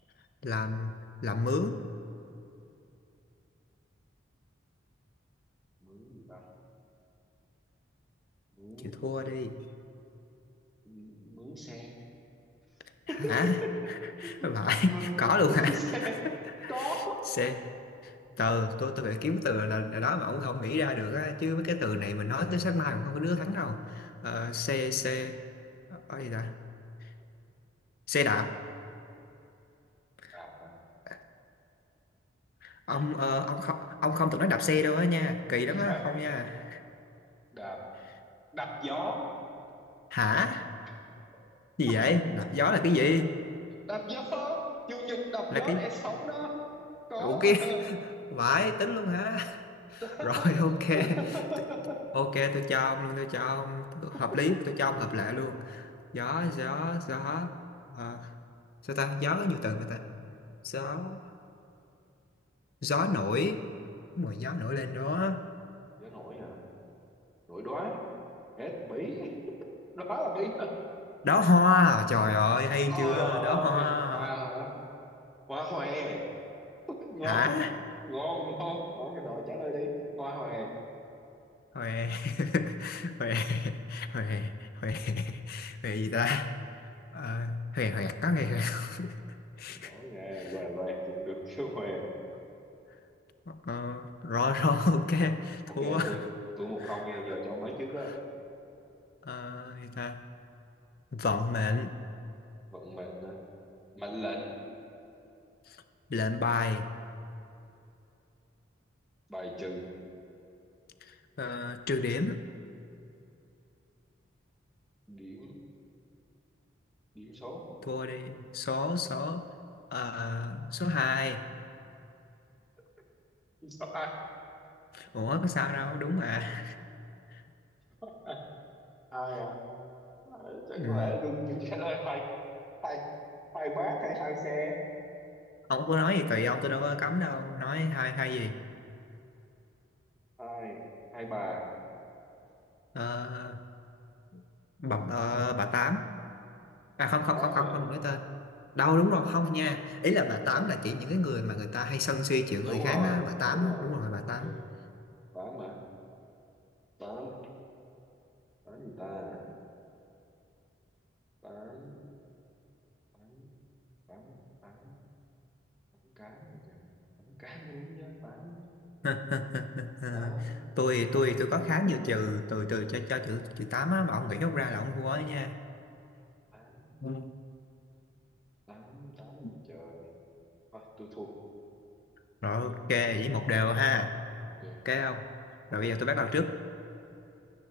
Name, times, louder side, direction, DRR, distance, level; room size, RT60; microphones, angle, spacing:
voice 1, 0.4-1.0 1.2-1.8 8.8-9.7 13.1-13.6 13.9-15.8 16.2-16.3 16.6-17.0 17.3-17.6 18.0-18.1 18.4-25.4 25.9-26.5 28.1-28.5 30.2-30.4 31.1-31.2 32.6-36.8 40.1-40.9 41.8-43.5 45.5-45.8 47.2-48.0 48.3-51.2 52.1-57.6 57.9-58.3 58.8-60.0 60.6-61.2 62.8-63.6 64.2-65.5 71.2-74.3 77.2-77.7 81.7-86.5 87.1-89.1 89.6-89.9 90.4-90.6 93.5-96.2 96.8-96.9 99.2-100.2 101.1-101.9 106.1-106.9 111.4-112.4 117.9-119.5 119.9-121.4 124.9-126.7 130.8-131.1 135.7-138.6 142.9-143.6 144.3-144.4 144.8-146.1 147.0-148.2 148.8-154.6 169.0-175.6 177.0-177.3 179.4-179.5 182.4-184.1 184.8-185.3 185.7-186.5, left 4 dB, 50° left, 9 dB, 0.5 m, -29 dB
voice 2, 5.8-6.4 8.6-9.0 10.8-12.0 13.2-13.3 14.2-14.5 14.8-15.0 15.4-15.6 16.7-17.1 30.3-30.7 32.9-33.1 35.7-36.0 37.5-37.8 38.5-39.3 43.8-44.6 44.9-46.6 47.1-47.8 50.0-51.2 51.5-52.0 66.0-66.6 67.5-68.0 68.6-69.3 69.9-70.7 72.9-74.7 75.5-76.2 77.0-77.6 78.1-80.7 89.7-92.0 95.8-96.2 96.6-98.1 102.7-103.4 104.0-104.5 109.3-109.8 115.1-115.6 117.1-117.6 123.6-124.1 128.0-128.4 129.1-129.6 130.3-132.2 132.8-133.0 133.5-134.8 140.4-140.8 141.1-141.6 147.1-147.8 152.6-153.2 153.5-153.9 154.2-154.6 155.3-155.8 157.0-157.4 158.6-159.4 161.4-162.0 163.2-163.5 164.1-164.4 164.6-164.9 166.2-166.8 167.2-168.6 170.1-170.6 176.5-176.9 178.7-180.1 180.7-181.3 184.5-184.8 185.8-185.9, equal, ahead, -4 dB, 1.4 m, -37 dB
26.0 x 9.7 x 2.3 m, 2.7 s
head